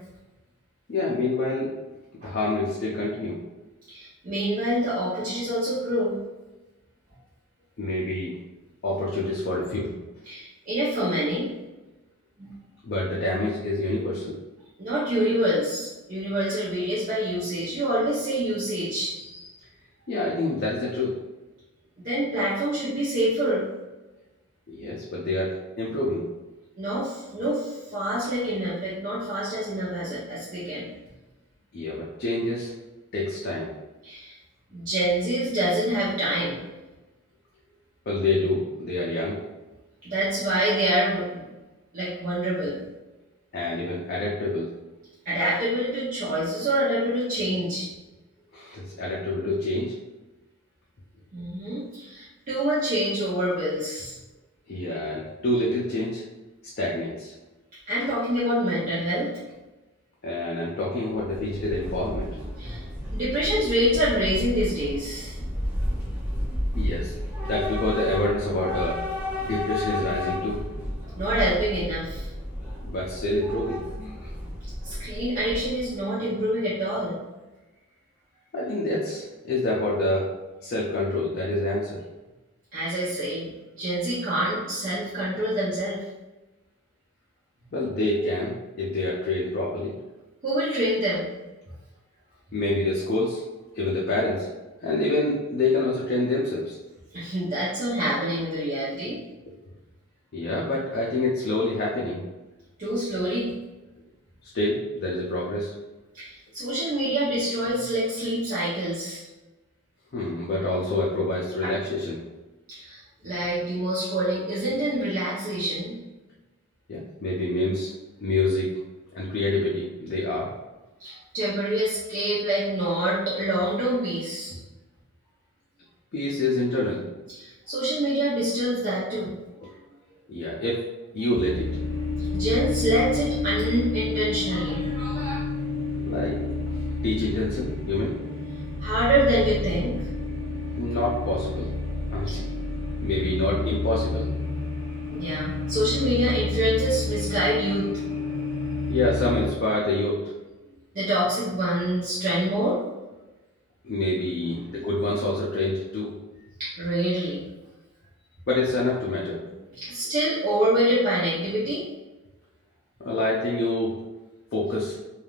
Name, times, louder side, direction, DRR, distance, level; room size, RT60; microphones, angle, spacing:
voice 1, 0.9-1.8 2.2-3.4 7.8-8.4 8.8-9.9 12.8-14.4 20.1-21.2 24.7-26.3 31.7-32.7 33.1-33.7 38.1-39.4 43.5-44.8 48.5-50.0 54.7-56.2 56.8-57.3 60.2-62.4 66.7-67.1 67.4-69.0 69.4-70.7 72.8-74.3 78.5-80.3 80.6-82.0 87.7-90.0 92.5-93.4 93.7-94.5 94.8-96.8 100.3-102.2 104.4-105.8 110.1-112.2 116.9-117.9 118.2-118.7 119.1-120.5 126.1-127.0 130.3-130.9 131.1-131.7 136.1-136.4 136.7-138.3 140.8-141.7 142.1-142.4 143.0-144.3 148.9-150.3 153.8-156.2 158.5-159.4 163.0-164.0 164.5-165.0, left 2 dB, 45° left, -4 dB, 0.4 m, -27 dB
voice 2, 3.9-6.2 10.3-11.5 12.4-12.5 14.8-19.5 22.0-23.7 26.8-30.9 34.0-34.4 34.7-36.6 40.0-41.5 41.9-42.8 45.2-47.9 51.3-54.2 57.9-59.4 62.6-62.8 63.1-65.4 71.2-72.3 74.8-77.2 82.7-86.1 90.4-91.3 97.1-99.2 102.8-103.5 106.1-109.2 111.6-111.7 112.7-116.0 121.0-124.6 127.3-129.3 129.6-129.7 132.2-135.5 138.8-140.1 143.2-143.4 145.1-147.9 150.9-152.8 154.5-154.8 156.6-157.4 159.8-161.9, right 1 dB, 40° right, -10 dB, 0.7 m, -26 dB
Train / Subway metro underground, 61.2-76.0, left 1 dB, 10° right, 0.9 m, -32 dB
sound 1, 131.3-149.5, left 3 dB, 60° right, 1.1 m, -30 dB
3.3 x 2.4 x 2.4 m, 1.1 s
head